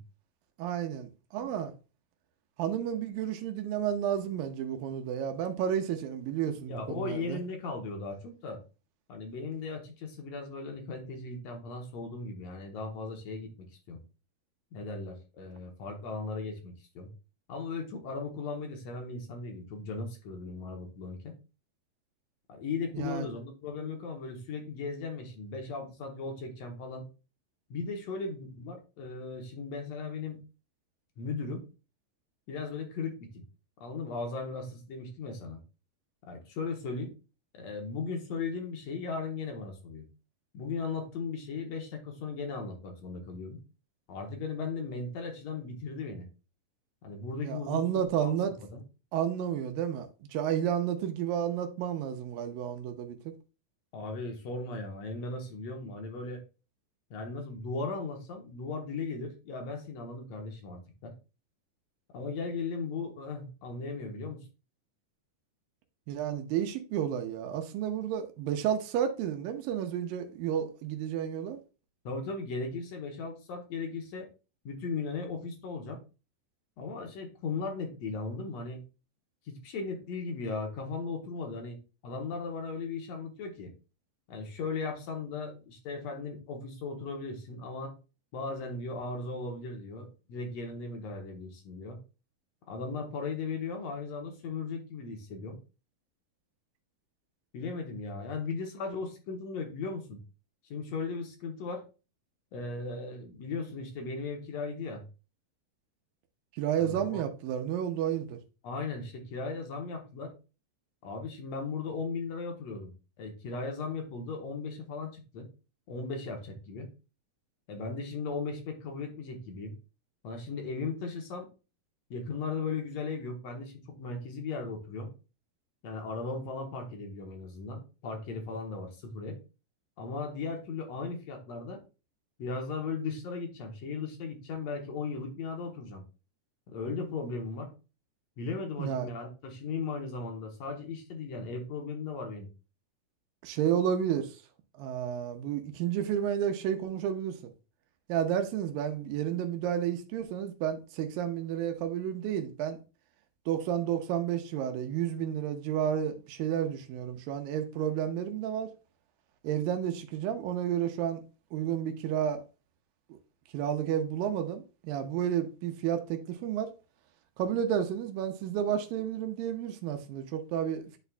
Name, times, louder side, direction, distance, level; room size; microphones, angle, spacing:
voice 1, 0.6-1.7 2.6-7.4 22.9-23.3 47.4-48.5 49.1-53.2 66.1-71.6 106.6-108.4 138.8-139.1 143.4-144.4 144.8-147.4 148.1-152.8 153.5-158.7 159.4-161.2 161.5-162.4 163.1-163.2 163.5-166.7 167.4-171.0, right 9 dB, 85° right, 2.5 m, -31 dB
voice 2, 6.7-8.6 9.1-14.0 14.7-17.1 17.5-21.3 22.5-27.1 27.7-30.4 31.2-31.7 32.5-33.4 33.8-35.6 36.2-37.1 37.6-40.1 40.5-43.6 44.1-46.3 47.0-48.8 53.9-56.4 57.1-61.1 62.1-64.5 72.0-74.3 74.7-76.0 76.8-78.8 79.5-81.8 82.0-83.7 84.3-87.9 88.3-92.0 92.7-95.6 97.5-100.2 100.7-101.8 102.5-105.0 106.8-107.2 108.6-110.3 111.0-112.9 113.2-115.5 115.9-116.9 117.7-119.8 120.2-121.5 122.1-125.1 125.8-129.4 130.0-131.8 132.4-136.0 136.7-137.7 138.4-142.5, left 4 dB, 60° left, 2.0 m, -37 dB
11.0 x 4.1 x 2.3 m
omnidirectional pair, 4.0 m